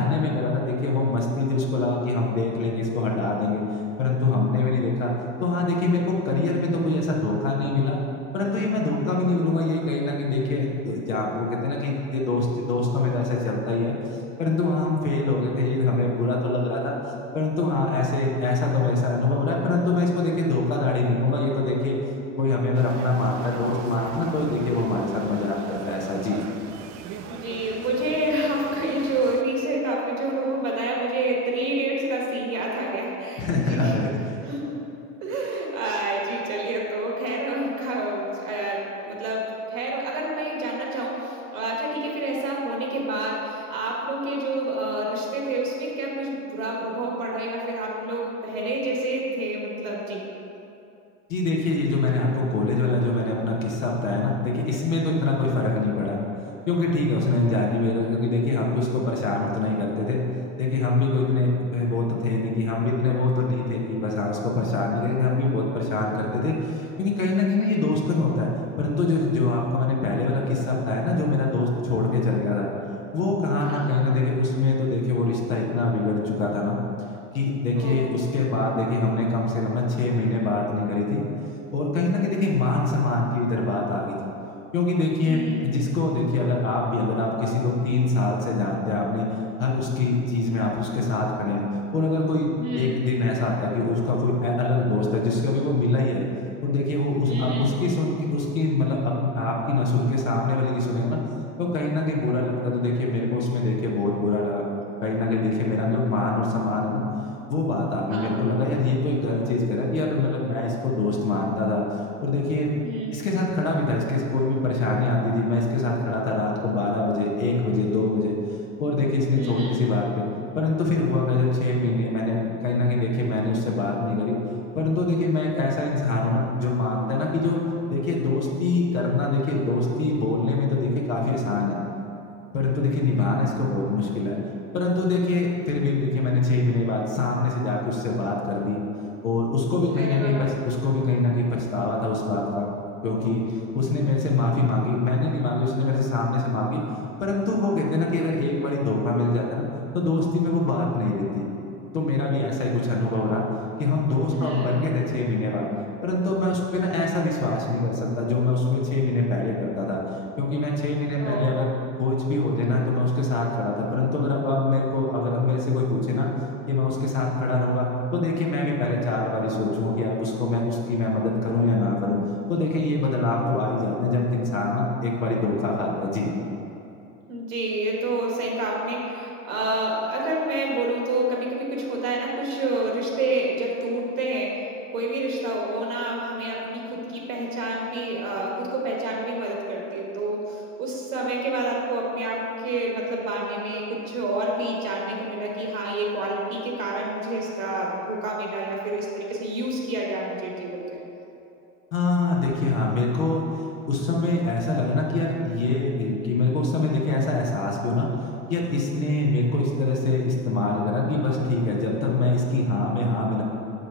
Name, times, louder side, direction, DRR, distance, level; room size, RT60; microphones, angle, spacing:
voice 1, 0.0-3.6 4.0-5.1 5.4-8.0 8.3-13.9 14.4-16.9 17.3-22.0 22.4-26.4 33.4-34.1 51.3-56.2 56.7-60.2 60.6-68.5 68.8-72.7 73.1-76.8 77.3-81.2 81.7-84.2 84.7-89.2 89.6-91.7 91.9-96.2 96.6-101.2 101.6-104.6 105.0-107.0 107.5-111.8 112.2-112.7 113.1-118.4 118.8-120.3 120.5-124.4 124.7-127.6 127.9-131.8 132.5-134.4 134.7-138.8 139.2-142.7 143.0-143.4 143.7-146.8 147.2-149.6 149.9-151.5 151.9-153.5 153.8-155.7 156.0-160.0 160.4-161.7 162.0-166.3 166.7-172.2 172.5-176.3 201.9-203.5 203.9-208.1 208.5-213.4, left 3 dB, 90° left, -1 dB, 1.0 m, -24 dB
sound 1, 22.7-29.4, right 8 dB, 45° right, 0.4 m, -40 dB
voice 2, 27.2-34.1 34.4-34.7 35.2-50.3 73.6-73.9 77.8-78.0 85.2-85.6 92.6-92.9 97.2-97.7 108.1-108.3 112.8-113.1 119.3-119.7 139.9-140.3 154.3-154.8 161.2-161.5 177.3-201.0, right 1 dB, 80° right, -1 dB, 1.4 m, -28 dB
6.7 x 3.9 x 4.4 m, 2.7 s
hypercardioid pair, 75°, 39 cm